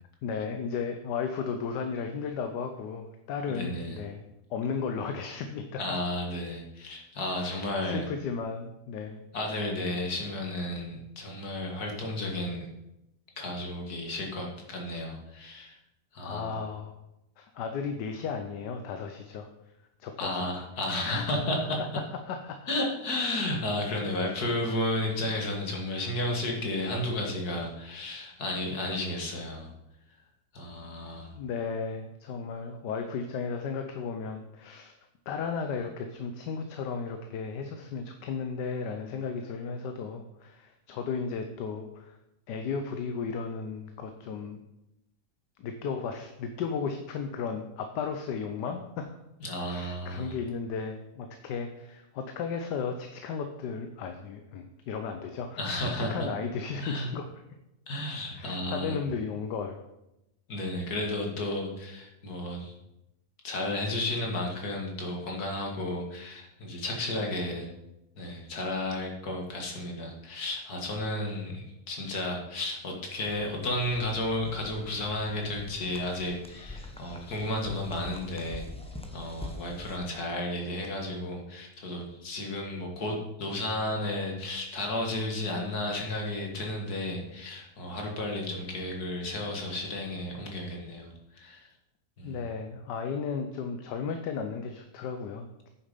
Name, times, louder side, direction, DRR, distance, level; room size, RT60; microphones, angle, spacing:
voice 1, 0.2-4.2 4.5-5.9 7.4-9.2 16.2-17.0 17.4-19.5 20.0-20.3 21.0-21.3 22.3-22.6 31.3-34.9 35.3-42.2 42.5-44.6 45.6-49.1 49.7-57.3 58.3-59.8 60.9-61.0 92.2-95.7, left 5 dB, 75° left, 6 dB, 1.4 m, -35 dB
voice 2, 3.5-4.0 5.8-8.1 9.3-12.7 13.4-15.8 16.1-16.6 20.2-21.8 22.7-29.7 30.5-31.3 49.4-50.4 55.6-56.3 56.8-57.1 57.9-59.0 60.5-62.7 63.4-67.7 68.2-78.7 79.1-91.7 92.2-92.4, left 1 dB, 60° left, 1 dB, 2.4 m, -33 dB
sound 1, 73.2-80.0, left 2 dB, 5° left, 0.6 m, -44 dB
9.1 x 7.2 x 5.3 m, 0.90 s
omnidirectional pair, 1.8 m